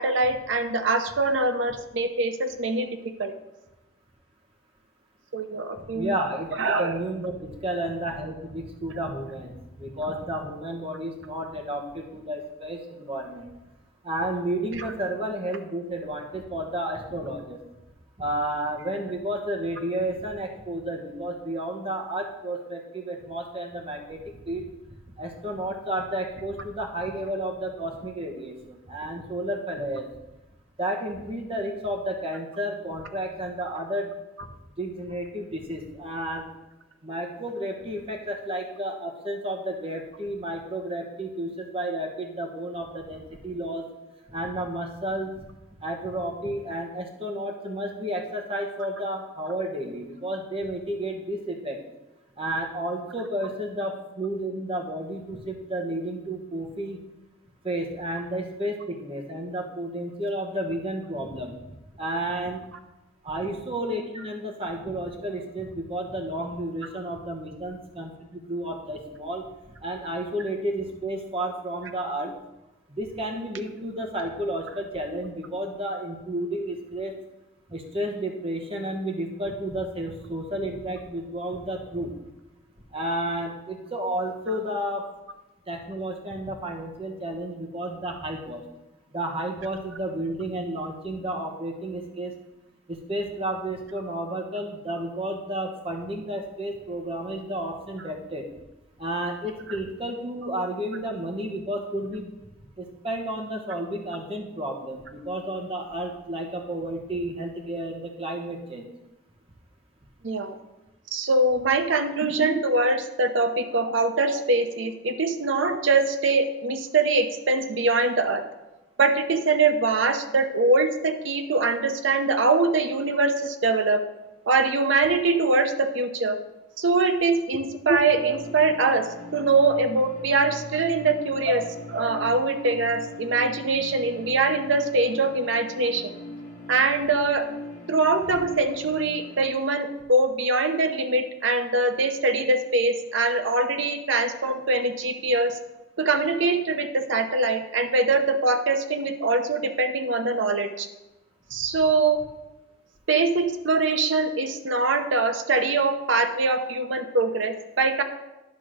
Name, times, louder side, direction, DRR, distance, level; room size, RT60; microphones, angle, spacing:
voice 1, 0.0-2.9 3.2-3.3 5.3-6.1 6.6-7.0 110.2-110.6 111.1-118.4 119.0-124.0 124.5-126.4 126.8-131.6 131.9-136.1 136.7-137.5 137.9-145.6 146.0-150.9 151.5-152.2 153.1-158.0, right 3 dB, 75° right, 8 dB, 0.7 m, -23 dB
voice 2, 5.8-6.5 6.8-13.5 14.0-17.6 18.2-24.7 25.2-30.1 30.8-34.1 34.8-36.5 37.0-43.9 44.3-45.4 45.8-51.8 52.4-57.0 57.6-62.6 63.2-69.5 69.8-72.3 72.9-77.1 77.7-82.1 82.9-85.1 85.7-88.6 89.1-92.3 92.9-98.5 99.0-102.3 102.8-108.9 112.2-112.3 127.9-128.0 131.5-131.6, right 1 dB, 30° right, 2 dB, 1.1 m, -31 dB
sound 1, 128.0-139.5, left 1 dB, 45° left, 1.4 m, -41 dB
10.5 x 3.6 x 6.2 m, 1.0 s
head